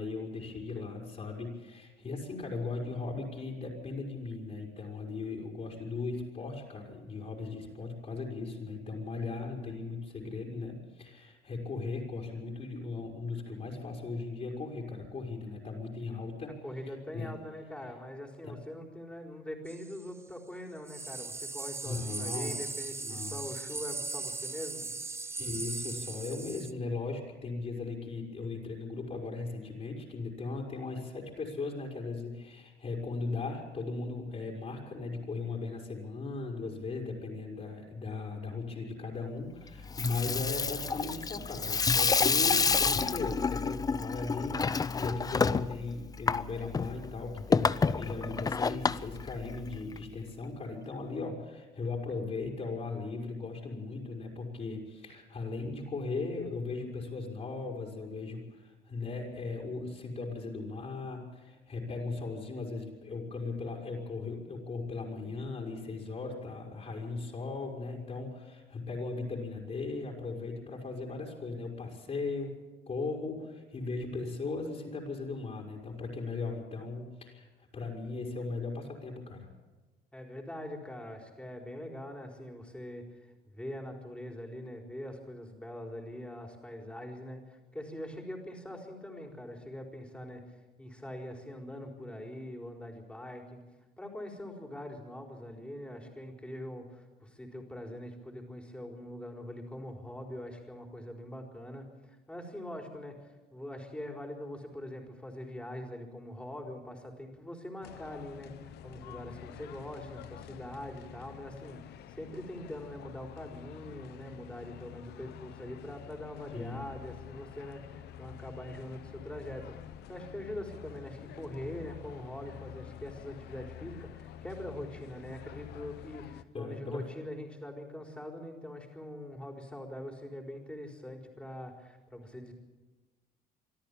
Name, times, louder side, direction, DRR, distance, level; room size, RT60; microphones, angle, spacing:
voice 1, 0.0-16.6 16.9-17.3 18.4-18.6 21.8-22.6 23.0-23.5 25.4-72.6 72.9-77.5 77.7-79.5 116.5-116.8 126.5-127.1, left 3 dB, 40° left, -2 dB, 5.5 m, -38 dB
voice 2, 16.6-24.9 80.1-83.1 83.5-93.6 94.0-132.5, left 1 dB, 5° left, 2 dB, 4.4 m, -43 dB
sound 1, 19.7-20.0 20.9-26.7, right 3 dB, 15° right, 0.7 m, -38 dB
Water tap faucet / Sink (filling or washing), 39.8-50.0, left 5 dB, 20° left, 0.6 m, -29 dB
sound 2, 107.8-126.4, left 11 dB, 75° left, 1.0 m, -48 dB
24.5 x 13.5 x 8.7 m, 1.2 s
cardioid pair, 110°, 17 cm